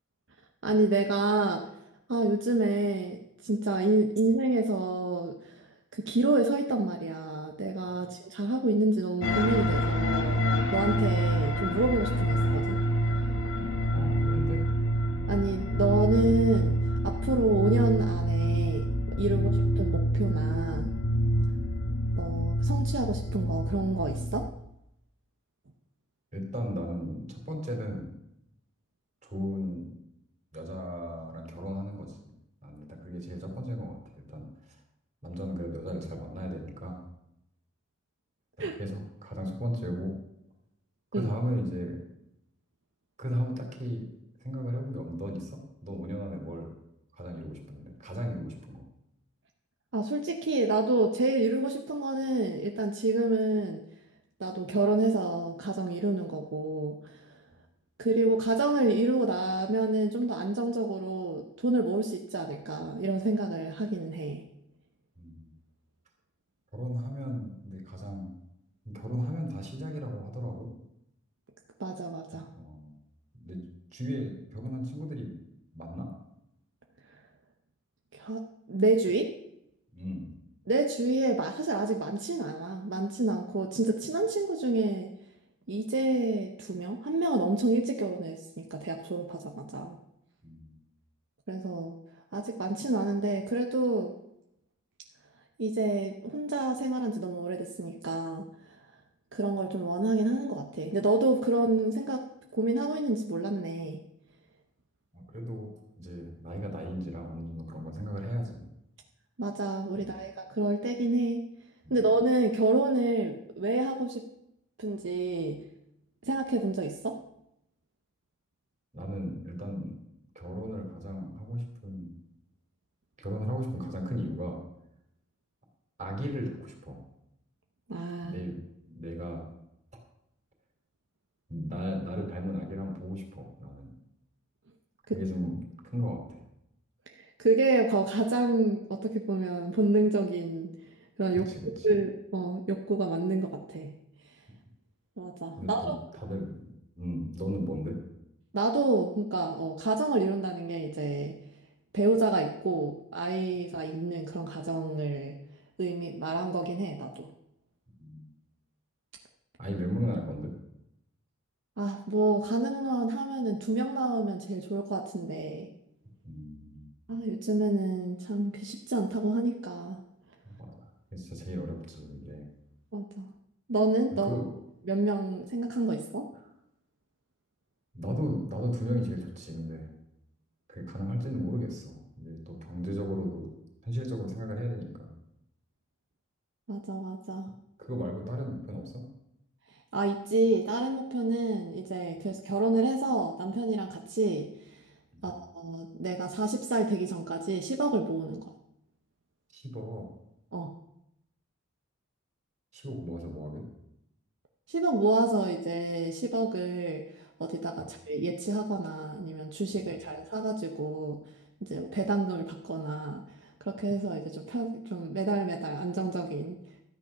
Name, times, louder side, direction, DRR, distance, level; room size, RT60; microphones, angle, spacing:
voice 1, 0.6-1.7 2.1-5.7 5.9-12.8 15.3-18.9 19.2-20.9 22.2-24.5 38.6-38.7 41.1-41.3 49.9-53.8 54.4-57.4 58.0-64.5 71.8-72.5 78.1-79.3 80.7-85.1 85.7-90.0 91.5-92.0 92.3-94.1 95.6-98.4 99.3-102.2 102.5-104.0 109.4-111.5 111.9-114.2 114.8-115.6 116.2-117.2 127.9-128.4 135.1-135.2 137.2-140.7 141.2-144.0 145.2-146.0 148.5-151.4 151.9-155.4 155.8-157.3 161.8-165.7 167.1-170.0 172.9-173.3 173.7-174.3 174.9-176.3 186.7-187.5 189.9-194.8 195.2-198.4 200.5-200.8 204.7-211.3 211.6-216.6, right 2 dB, 65° right, 3 dB, 0.8 m, -29 dB
sound 1, 9.2-24.5, equal, 70° left, 1.3 m, -27 dB
voice 2, 13.9-14.6 26.3-28.1 29.2-29.9 30.5-32.3 32.6-34.0 34.3-34.5 35.2-37.1 38.8-40.1 41.1-42.0 43.2-44.1 44.4-46.7 47.1-48.8 65.2-65.5 66.7-68.3 68.8-70.7 72.5-72.9 73.3-73.7 73.9-75.4 75.7-76.1 79.9-80.3 90.4-90.8 105.1-105.7 106.0-108.7 109.9-110.2 111.8-112.0 118.9-119.9 120.3-122.1 123.2-124.6 126.0-127.0 128.2-128.6 128.9-129.4 131.5-133.9 135.1-135.6 135.9-136.4 141.3-141.9 145.6-147.9 158.0-158.3 159.6-160.5 166.2-166.8 170.4-170.7 171.1-172.5 174.2-174.5 176.3-176.5 177.9-179.9 180.7-183.5 183.8-185.1 187.8-189.0 195.1-195.2 199.5-200.0 202.7-203.6 207.8-207.9, equal, 35° right, 3 dB, 2.8 m, -35 dB
13.0 x 9.2 x 5.7 m, 0.81 s
head